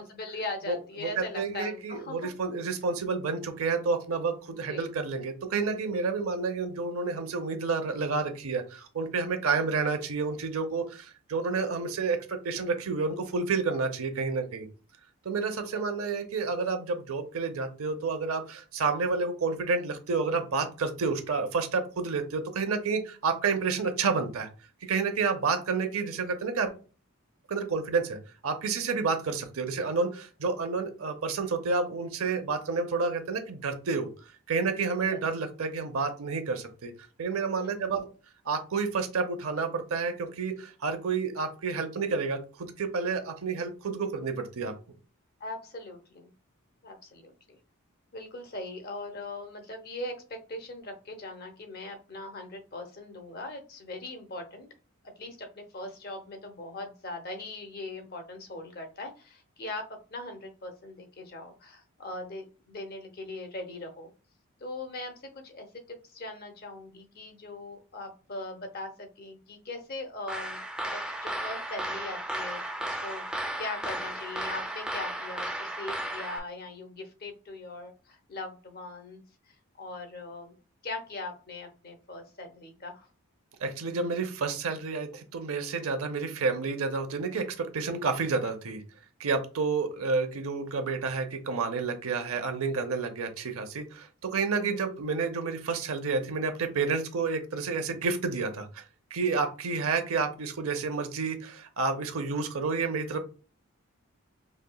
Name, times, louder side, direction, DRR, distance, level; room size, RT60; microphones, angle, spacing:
voice 1, 0.0-2.3 4.7-4.9 9.6-9.9 15.7-15.8 35.1-35.2 37.6-38.0 45.4-46.3 46.8-47.6 48.1-54.7 55.2-59.8 60.1-64.1 64.6-65.1 65.4-73.2 73.6-79.2 79.7-80.6 80.8-83.1, left 2 dB, 45° left, 5 dB, 0.8 m, -40 dB
voice 2, 0.7-14.7 15.2-24.5 24.8-26.7 27.5-28.2 28.4-34.1 34.5-36.9 37.2-38.1 38.5-44.7 83.6-88.8 89.2-98.8 99.1-103.2, right 4 dB, 75° right, 6 dB, 0.7 m, -30 dB
high heels, 70.3-76.4, right 1 dB, 5° right, 0.4 m, -34 dB
5.2 x 2.8 x 2.2 m, 0.36 s
head